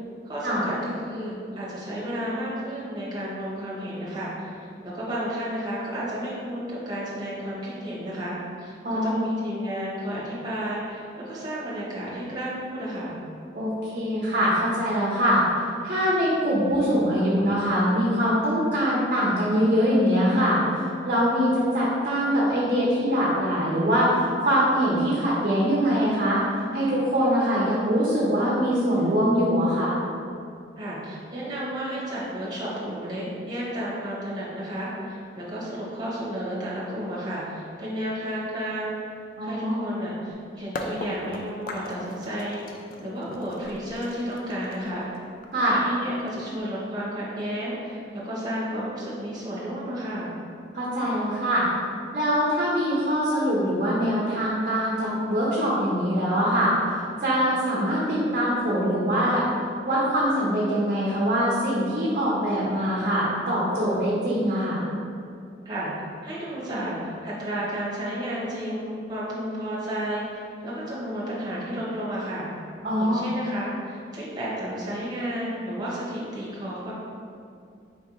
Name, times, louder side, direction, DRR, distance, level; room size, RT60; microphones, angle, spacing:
voice 1, 0.2-13.2 30.8-39.0 39.4-45.1 45.6-50.3 65.6-72.5 73.0-76.9, equal, 25° right, -7 dB, 1.1 m, -32 dB
voice 2, 8.8-9.2 13.5-30.0 39.4-39.8 45.5-45.8 50.7-51.6 52.1-59.5 59.9-64.8 72.8-73.2, equal, 45° right, -6 dB, 0.7 m, -23 dB
sound 1, 40.7-46.6, left 2 dB, 50° left, 0.4 m, -38 dB
4.5 x 3.4 x 3.0 m, 2.5 s
head